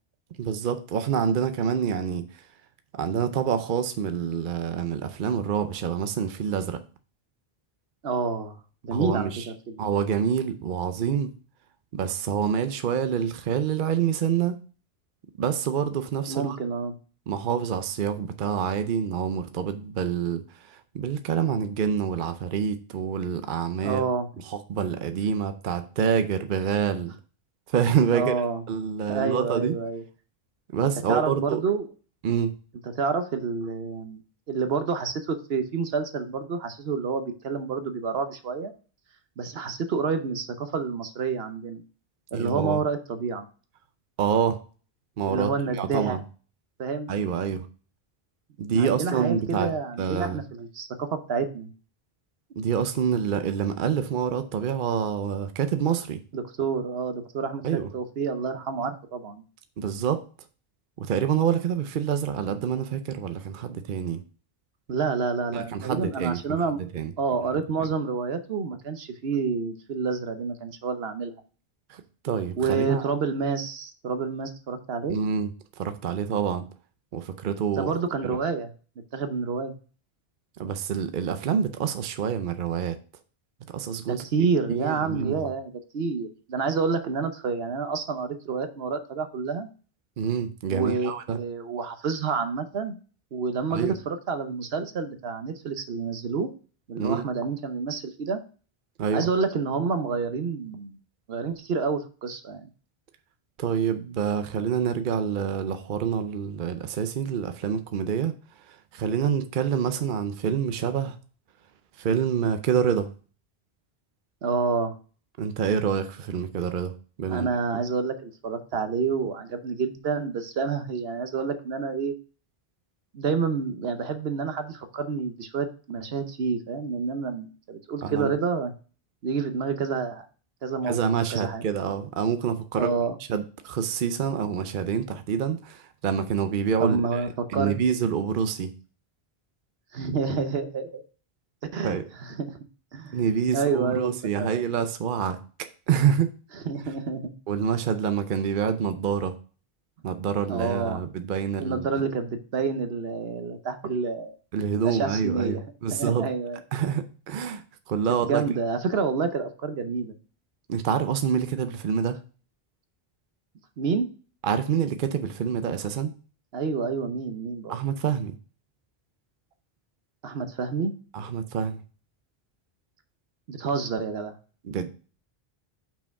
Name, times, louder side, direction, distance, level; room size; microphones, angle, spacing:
voice 1, 0.4-2.5 2.9-6.8 8.9-9.5 9.8-11.3 11.9-14.6 15.4-16.6 17.3-24.0 24.4-27.1 27.7-28.3 28.7-29.8 30.7-31.6 32.2-32.6 42.3-42.8 44.2-44.6 45.2-46.2 47.1-47.7 48.6-49.7 50.0-50.4 52.6-56.2 57.6-57.9 59.8-60.2 61.0-64.2 65.5-66.4 66.8-67.1 71.9-73.0 75.1-75.5 75.8-76.7 77.1-77.9 80.6-83.0 83.7-84.2 84.8-85.3 90.2-91.4 93.7-94.0 97.0-97.2 99.0-99.3 103.6-111.2 112.0-113.1 115.4-117.5 128.0-128.3 130.9-132.9 133.3-137.2 137.5-138.7 141.8-142.0 143.1-145.4 145.9-146.3 147.5-149.4 150.0-151.9 154.5-156.3 156.7-158.4 160.7-162.2 164.4-166.1 167.7-168.4 171.1-171.8 174.6-174.9, right 8 dB, 60° right, 0.7 m, -27 dB
voice 2, 8.0-8.6 8.8-9.9 16.3-17.0 23.8-24.3 28.1-28.6 29.1-30.0 31.1-31.9 32.9-34.2 34.5-38.7 39.4-41.8 42.3-43.5 45.3-46.2 46.8-47.1 48.8-51.7 56.3-59.4 64.9-66.8 67.2-71.3 72.6-75.2 77.7-78.7 79.1-79.7 84.1-89.7 90.7-93.0 93.3-96.5 96.9-98.4 99.1-101.0 101.3-102.7 114.4-115.0 117.3-122.1 123.1-128.7 129.2-130.3 130.6-131.0 131.3-131.6 132.8-133.1 136.8-137.8 139.9-141.0 141.7-142.5 142.9-143.2 143.5-144.1 144.4-144.5 146.7-147.3 150.5-151.0 151.6-154.4 154.7-155.6 155.9-156.6 158.2-160.1 163.8-164.1 166.5-167.8 170.2-170.9 173.5-174.4, right 5 dB, 75° right, 1.1 m, -28 dB
5.8 x 4.7 x 4.6 m
omnidirectional pair, 1.0 m